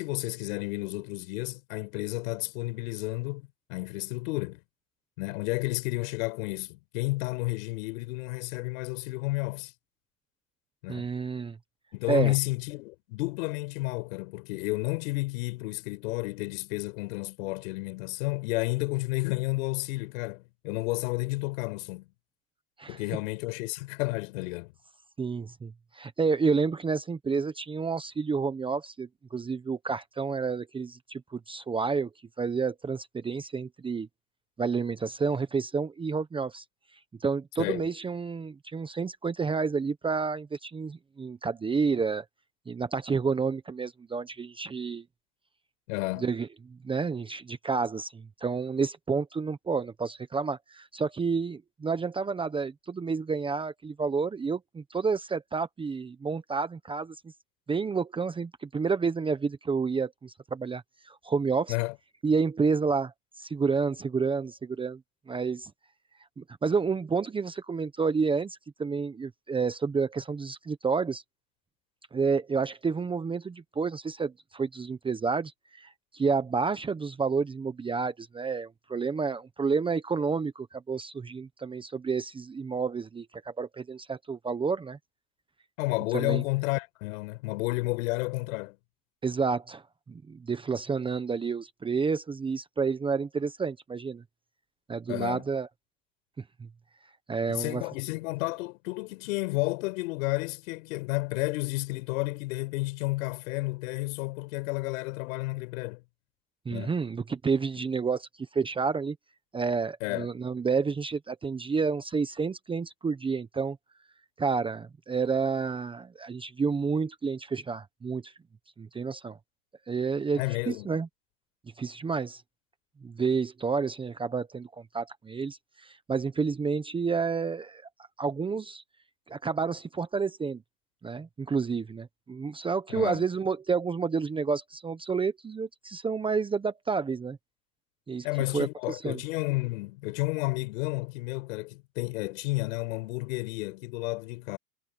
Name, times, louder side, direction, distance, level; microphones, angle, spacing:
voice 1, 0.0-4.6 5.2-9.7 10.8-11.1 11.9-22.1 22.9-24.7 37.6-37.9 45.9-46.3 61.7-61.9 85.8-88.8 95.1-95.4 97.5-106.0 106.7-106.9 110.0-110.3 120.3-120.9 132.9-133.2 138.2-144.6, left 23 dB, 55° left, 5.3 m, -31 dB
voice 2, 10.9-11.6 12.1-12.3 22.8-23.0 25.2-32.1 32.4-34.1 34.6-36.6 37.2-42.2 42.7-45.0 46.2-57.2 57.7-61.7 62.2-65.0 65.3-65.7 66.4-71.2 72.1-85.0 86.1-86.4 89.2-89.8 90.1-94.2 94.9-95.7 96.6-96.7 97.3-97.8 106.6-109.2 109.5-113.8 114.4-118.3 118.8-119.4 119.9-121.1 121.8-122.4 123.0-127.8 128.2-128.8 129.3-130.6 131.0-137.4 138.1-138.3 138.5-139.2, right 5 dB, 10° right, 1.1 m, -30 dB
hypercardioid pair, 130°, 47 cm